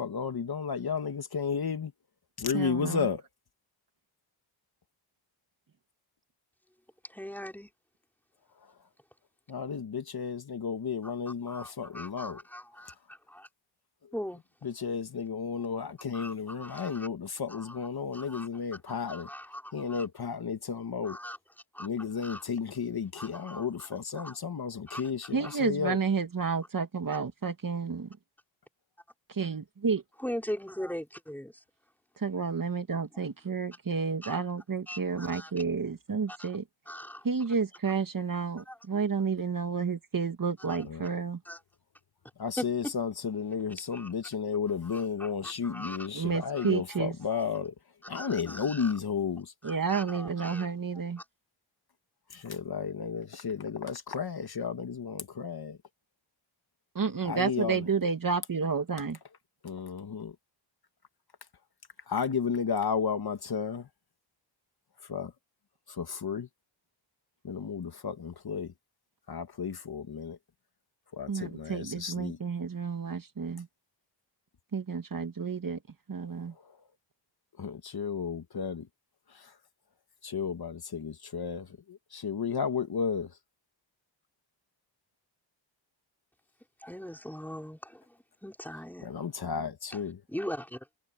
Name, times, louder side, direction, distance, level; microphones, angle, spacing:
voice 1, 0.0-1.9 2.4-3.2 9.5-12.4 14.6-19.3 19.7-21.2 21.8-26.0 40.8-41.1 42.4-47.7 48.1-49.5 52.3-55.8 57.2-57.8 59.6-60.3 62.1-63.9 65.1-65.3 65.9-66.5 67.4-68.7 69.3-70.4 71.1-72.4 77.6-78.9 79.3-79.5 80.2-83.3 89.0-90.2, left 6 dB, 55° left, 2.1 m, -33 dB
voice 2, 2.5-3.1 25.3-28.1 29.3-30.0 32.2-36.6 37.2-41.4 46.1-47.1 49.6-51.2 56.9-59.2 71.3-73.7 74.7-75.8 76.1-76.5, right 5 dB, 45° right, 2.4 m, -31 dB
voice 3, 7.0-7.7 11.0-13.5 14.1-14.4 16.1-17.1 17.5-17.9 18.1-20.1 21.0-21.4 21.7-21.9 22.2-22.4 23.1-24.4 24.9-25.6 30.2-31.6 33.1-33.2 34.2-34.4 34.9-35.5 36.3-36.5 36.9-37.3 38.7-38.8 40.6-40.8 41.4-41.6 42.6-42.9 43.9-44.1 44.8-46.1 46.5-47.0 47.3-47.4 48.1-49.0 49.6-50.7 51.2-51.3 86.8-89.1 89.9-90.0 90.3-90.9, equal, 5° left, 4.9 m, -41 dB
cardioid pair, 80°, 46 cm